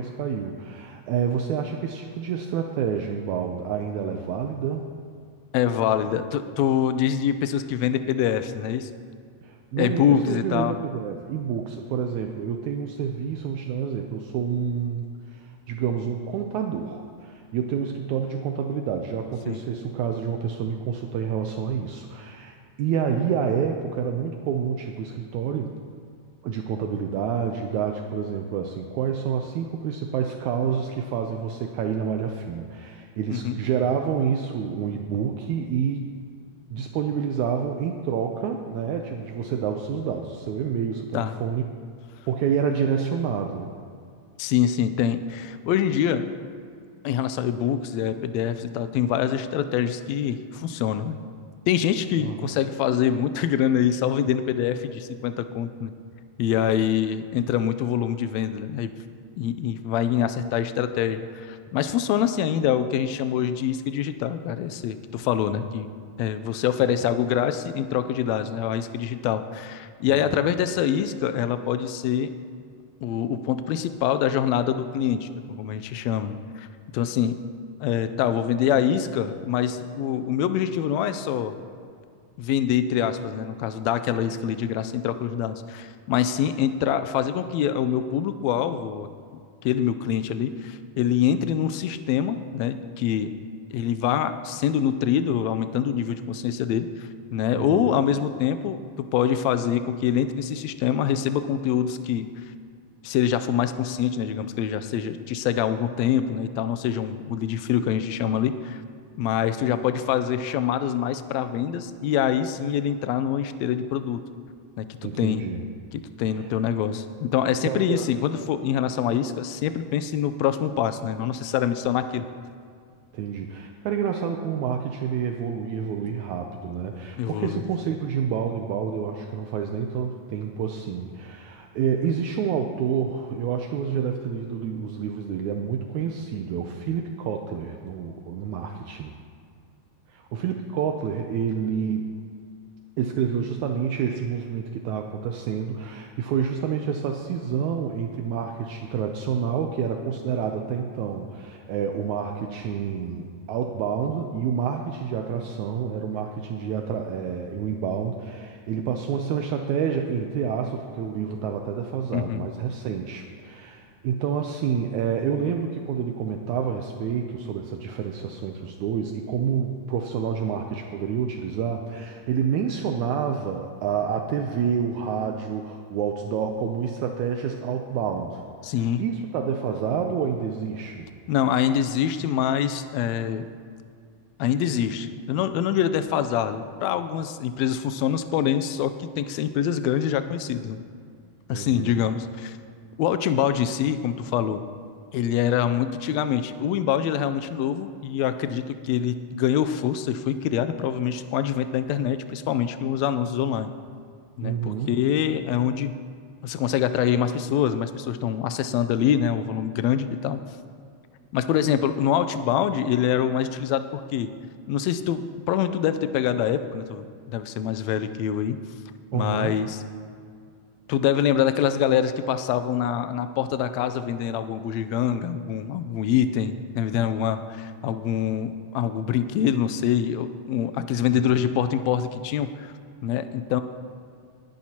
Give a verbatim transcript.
caiu. É, você acha que esse tipo de estratégia, Ibaldo, ainda ela é válida? É válida. Tu, tu diz de pessoas que vendem P D Fs, não é isso? E-books e tal. E-books, por exemplo, eu tenho um serviço, vou te dar um exemplo, eu sou um, digamos, um contador. E eu tenho um escritório de contabilidade. Já aconteceu esse o caso de uma pessoa me consultar em relação a isso. E aí, à época, era muito comum, tipo, o escritório de contabilidade, dar, por exemplo, assim, quais são as cinco principais causas que fazem você cair na malha fina. Eles uhum. geravam isso, um e-book, e disponibilizavam em troca, né, tipo, de você dar os seus dados, o seu e-mail, o seu tá. telefone, porque aí era direcionado. Sim, sim, tem. Hoje em dia, em relação a e-books, é, P D Fs e tal, tem várias estratégias que funcionam. Tem gente que consegue fazer muita grana aí só vendendo P D F de cinquenta conto, né? E aí entra muito volume de venda, né? e, e vai acertar a estratégia. Mas funciona assim ainda, é o que a gente chama hoje de isca digital, cara, esse que tu falou, né? Que é, você oferece algo grátis em troca de dados, né? A isca digital. E aí, através dessa isca, ela pode ser o, o ponto principal da jornada do cliente, né? Como a gente chama. Então, assim, é, tá, eu vou vender a isca, mas o, o meu objetivo não é só vender, entre aspas, né? No caso, dar aquela isca ali de graça em troca de dados, mas sim entrar, fazer com que o meu público-alvo, aquele meu cliente ali, ele entre num sistema, né, que ele vá sendo nutrido, aumentando o nível de consciência dele, né, ou ao mesmo tempo tu pode fazer com que ele entre nesse sistema, receba conteúdos que, se ele já for mais consciente, né, digamos que ele já seja, te segue há algum tempo, né, e tal, não seja um, um lead frio que a gente chama ali, mas tu já pode fazer chamadas mais para vendas e aí sim ele entrar numa esteira de produto, né, que tu tem que tu tem no teu negócio. Então é sempre isso, e quando for em relação a isca, sempre pense no próximo passo, né, não necessariamente só naquilo. Entendi. Cara, engraçado como o marketing ele evolui, evolui rápido, né? Porque esse conceito de embalde, embalde eu acho que não faz nem tanto tempo assim. É, existe um autor, eu acho que você já deve ter lido os livros dele, é muito conhecido, é o Philip Kotler, no, no marketing. O Philip Kotler, ele escreveu justamente esse movimento que está acontecendo e foi justamente essa cisão entre marketing tradicional, que era considerado até então é, o marketing outbound, e o marketing de atração, era o marketing de atra é, o inbound. Ele passou a ser uma estratégia, entre aspas, porque o livro estava até defasado, uhum. mais recente. Então, assim, é, eu lembro que quando ele comentava a respeito sobre essa diferenciação entre os dois e como um profissional de marketing poderia utilizar, ele mencionava a, a T V, o rádio, o outdoor como estratégias outbound. Sim. Isso está defasado ou ainda existe? Não, ainda existe, mas é, ainda existe. Eu não, eu não diria defasado. Para algumas empresas funciona, porém, só que tem que ser empresas grandes já conhecidas. Assim, uhum. digamos. O outbound em si, como tu falou, ele era muito antigamente. O inbound ele é realmente novo e eu acredito que ele ganhou força e foi criado provavelmente com o advento da internet, principalmente com os anúncios online, né? Porque é onde você consegue atrair mais pessoas, mais pessoas estão acessando ali, né? Um volume grande e tal. Mas, por exemplo, no outbound ele era o mais utilizado porque, não sei se tu, provavelmente tu deve ter pegado a época, né? Tu deve ser mais velho que eu aí, uhum. mas tu deve lembrar daquelas galeras que passavam na, na porta da casa vendendo alguma bugiganga, algum, algum item, né? vendendo alguma, algum, algum brinquedo, não sei, um, aqueles vendedores de porta em porta que tinham, né? Então,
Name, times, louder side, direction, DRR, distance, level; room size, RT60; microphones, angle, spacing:
voice 1, 0.0-4.9 9.4-25.7 26.4-36.2 36.7-41.6 42.3-43.7 52.2-52.5 65.5-65.9 66.9-67.1 70.1-70.4 97.5-98.0 115.0-115.6 116.4-116.5 117.7-118.1 118.3-118.5 123.1-139.2 140.1-142.2 143.0-181.1 191.5-192.0 204.4-205.0 219.1-219.6 231.1-231.5, right 7 dB, 75° right, 4 dB, 1.9 m, -28 dB
voice 2, 5.5-8.9 9.7-10.7 19.5-19.6 33.3-33.6 36.8-36.9 41.1-41.3 44.4-46.3 47.0-51.1 51.7-55.9 56.4-58.9 59.4-65.9 66.2-72.3 73.0-76.7 76.9-77.4 77.8-81.6 82.4-89.1 89.3-93.3 93.7-102.3 103.0-108.8 109.2-114.2 114.8-115.4 115.9-122.3 126.0-126.1 127.2-127.6 162.1-162.4 178.6-179.0 181.3-183.5 184.4-190.8 191.5-192.6 193.0-194.6 195.1-203.7 204.4-205.9 206.4-210.4 211.3-214.3 214.7-218.6 219.1-219.8 220.9-232.7 233.0-233.6, left 9 dB, 85° left, 11 dB, 1.5 m, -25 dB
20.5 x 10.5 x 2.9 m, 2.2 s
omnidirectional pair, 3.7 m